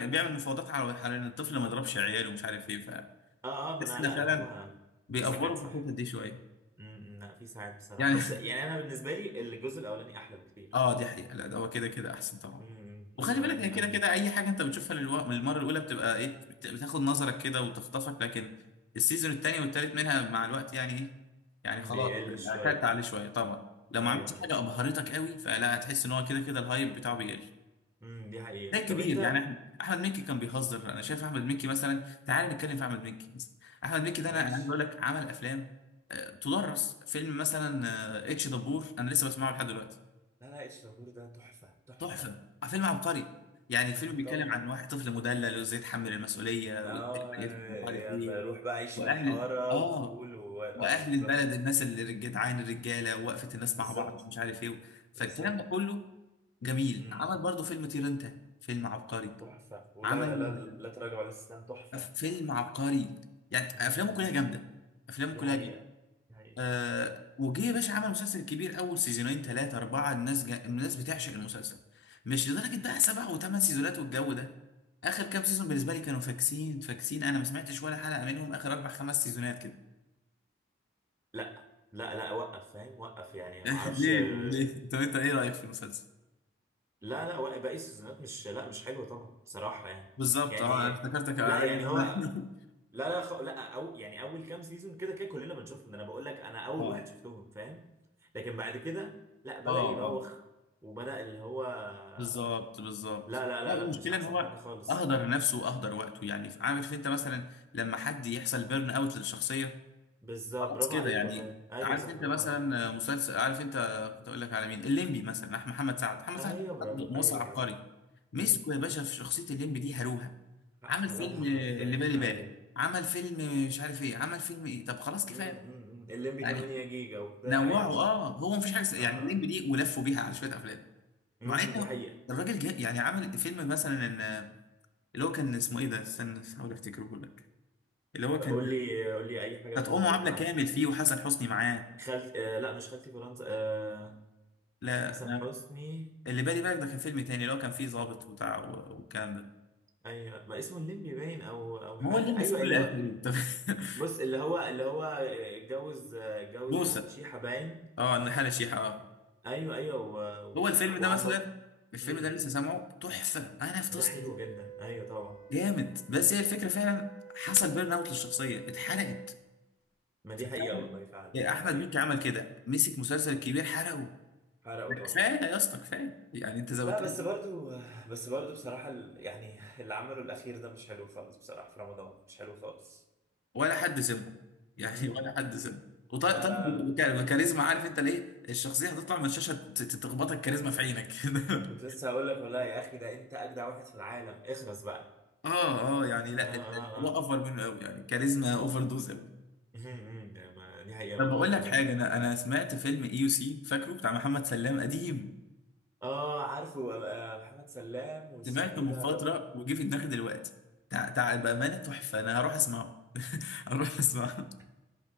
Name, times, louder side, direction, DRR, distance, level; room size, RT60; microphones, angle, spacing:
voice 1, 0.0-3.1 3.8-4.5 5.1-6.4 8.0-8.3 10.7-12.6 13.2-16.3 16.6-18.5 18.9-21.1 21.6-23.6 23.9-27.5 28.7-35.7 36.1-39.9 42.0-43.3 43.7-48.4 49.0-49.4 49.7-50.1 50.8-54.8 55.2-56.1 56.6-58.4 58.7-59.4 60.0-60.8 61.9-63.2 63.5-64.7 65.1-65.7 66.6-71.8 72.0-74.5 75.0-79.8 83.6-86.0 90.2-92.5 96.8-97.0 99.7-100.2 102.2-103.3 103.7-104.5 104.9-109.8 110.6-111.4 111.8-116.6 116.9-117.8 118.3-120.3 120.9-122.4 122.8-125.5 126.4-126.7 127.5-130.8 131.4-131.9 132.3-134.5 135.1-137.3 138.1-138.7 139.8-141.9 144.8-145.5 146.3-149.5 152.0-154.0 156.7-157.0 158.0-159.0 160.5-161.4 161.9-164.3 165.5-167.1 167.3-169.2 170.6-170.9 171.3-174.1 174.9-177.3 183.5-184.3 184.8-185.8 186.1-191.7 195.4-199.3 201.2-205.3 208.5-210.4 210.9-214.6, left 5 dB, 65° left, 9 dB, 0.5 m, -32 dB
voice 2, 3.4-4.7 5.2-5.8 6.8-10.7 12.6-13.9 21.7-22.8 24.0-24.4 28.0-29.4 34.3-34.6 40.4-42.3 43.9-44.5 46.8-51.3 53.7-54.1 55.2-55.5 57.0-57.3 59.4-62.3 63.7-64.0 65.3-65.8 66.3-66.6 81.3-81.6 81.9-84.7 87.0-90.1 90.5-91.0 91.4-92.2 92.9-97.8 98.3-99.2 99.4-100.3 100.8-102.5 103.3-104.9 110.2-112.6 116.3-117.6 118.3-118.9 120.8-122.5 125.3-128.1 129.0-129.4 131.4-132.1 138.4-140.5 142.0-144.2 145.1-146.1 150.0-153.0 154.0-157.8 159.4-161.4 162.0-162.3 163.9-165.4 170.2-171.3 171.6-171.9 174.6-175.2 176.8-183.0 184.9-185.3 186.3-186.8 191.5-195.1 196.4-197.1 199.7-201.7 206.0-209.3, right 1 dB, 15° right, 5 dB, 0.6 m, -39 dB
Wind instrument woodwind instrument, 163.9-169.4, right 6 dB, 40° left, 2.5 m, -48 dB
13.5 x 5.5 x 2.2 m, 1.0 s
head